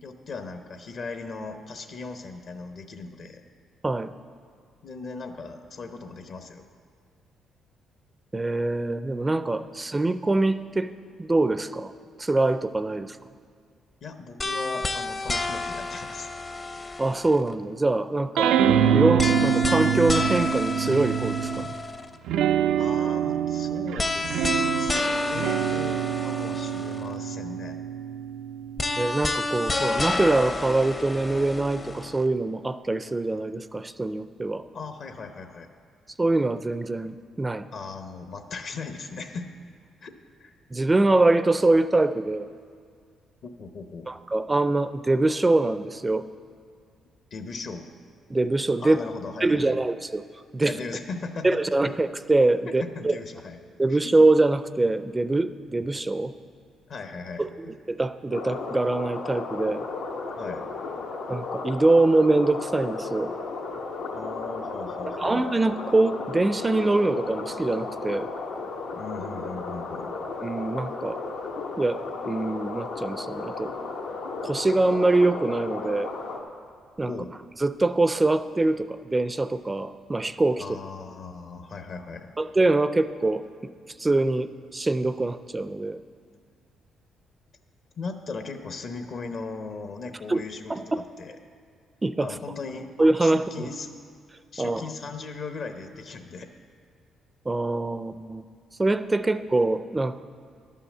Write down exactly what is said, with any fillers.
よってはなんか日帰りの貸し切り温泉みたいなのもできるので、はい。全然なんかそういうこともできますよ。えー、でもなんか住み込みってどうですか？辛いとかないですか？いや、僕はあの楽しめてやってます。あ、そうなんだ。じゃあ、なんか、いろんな、なんか環境の変化に強い方ですかね。ああ、そうです。そうかもしれませんね。えーなんかこう、ほら、枕が変わると眠れないとかそういうのもあったりするじゃないですか、人によっては。ああ、はいはいはいはい。そういうのは全然ない。ああ、もう全くないですね。自分は割とそういうタイプで、ほほほほ。なんかあんまデブ症なんですよ。デブ賞。デブ症、ああ、デブ、なるほど。はいはいはい。デブじゃないですよ。デブ、あ、デブ、デブじゃなくて、デ、デブ賞、はい。デブ症じゃなくて、デブ、デブ症はいはいはい。出た、出たがらないタイプで、はい。なんか移動もめんどくさいんですよ。ああ、はあはああんまりなんかこう、電車に乗るのとかも好きじゃなくて、うんうんうんうんうん、なんか、いや、うん、なっちゃうんですよね。あと、腰があんまり良くないので、なんかうん。おう。ずっとこう座ってるとか、電車とか、まあ飛行機とか、ああ、はいはいはい。座ってるのは結構普通にしんどくなっちゃうので、なったら結構住み込みのね、こういう仕事とかって、いや、あの、そ本当にういう話、出勤す、出勤あさんじゅうびょうぐらいでできるんで、あ、ああ、それって結構、なんか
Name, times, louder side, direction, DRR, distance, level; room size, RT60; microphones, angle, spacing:
voice 1, 0.0-3.4 4.8-6.6 14.0-16.3 16.9-17.0 22.7-27.8 34.7-35.7 37.7-39.5 40.0-40.1 40.4-40.5 43.4-44.1 47.3-47.9 48.8-49.8 50.6-51.6 52.6-53.6 53.9-54.1 56.9-57.7 60.4-60.7 64.1-65.4 68.9-70.1 77.1-77.3 80.6-82.3 88.0-91.4 92.2-92.9 93.2-93.9 94.5-96.5, left 4 dB, 60° left, 6 dB, 0.8 m, -38 dB
voice 2, 8.3-10.9 11.2-11.9 12.2-13.2 17.0-18.6 18.9-21.7 29.0-34.6 36.2-37.7 40.7-42.5 44.1-46.2 48.3-49.0 49.4-50.2 50.5-50.7 51.4-53.1 53.8-56.3 57.4-59.8 61.3-63.3 65.2-68.3 70.4-71.2 71.8-73.7 74.4-76.1 77.0-77.1 77.6-80.6 82.4-83.7 84.0-86.0 90.3-90.4 90.7-91.0 92.0-92.3 93.0-93.7 94.6-94.8 97.5-98.4 98.8-100.2, right 2 dB, 20° right, 12 dB, 0.4 m, -24 dB
sound 1, 14.4-17.5 19.2-22.2 24.0-27.1 28.8-32.2, left 2 dB, 25° left, 0.6 m, -30 dB
sound 2, 18.4-21.7 22.3-29.0, right 8 dB, 85° right, 0.4 m, -25 dB
sound 3, 58.3-76.4, left 3 dB, 90° left, 1.1 m, -34 dB
11.0 x 5.6 x 7.3 m, 2.1 s
cardioid pair, 90°, 0 cm